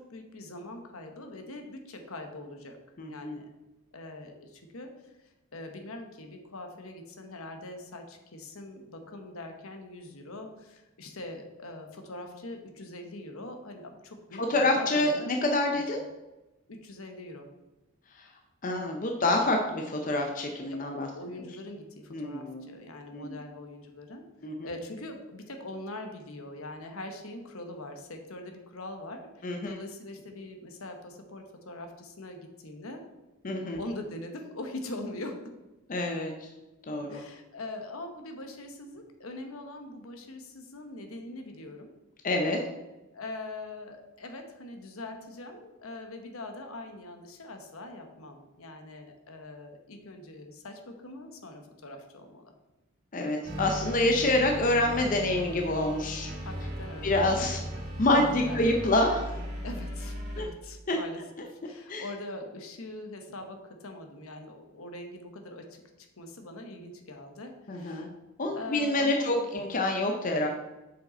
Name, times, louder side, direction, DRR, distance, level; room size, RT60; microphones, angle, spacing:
voice 1, 0.0-2.8 3.1-3.5 3.9-4.9 5.5-15.3 15.7-16.1 16.7-17.5 20.7-24.2 24.6-33.0 33.8-35.5 37.0-41.9 43.1-52.5 56.4-57.7 58.5-58.6 59.6-61.2 61.5-68.1 68.5-69.5, left 2 dB, 70° left, 5 dB, 1.0 m, -42 dB
voice 2, 3.0-3.4 14.4-16.0 18.2-18.3 18.6-21.1 22.1-22.7 23.1-23.4 24.4-24.7 29.4-29.7 33.4-33.8 35.9-36.5 36.9-37.2 42.2-42.6 53.1-56.3 57.0-57.6 58.0-59.2 60.4-60.5 60.9-61.0 61.9-62.0 67.7-68.1 68.4-70.5, left 1 dB, 35° left, 3 dB, 0.6 m, -27 dB
sound 1, 53.4-60.5, equal, 45° right, 1.9 m, -37 dB
6.5 x 5.3 x 4.3 m, 1.0 s
head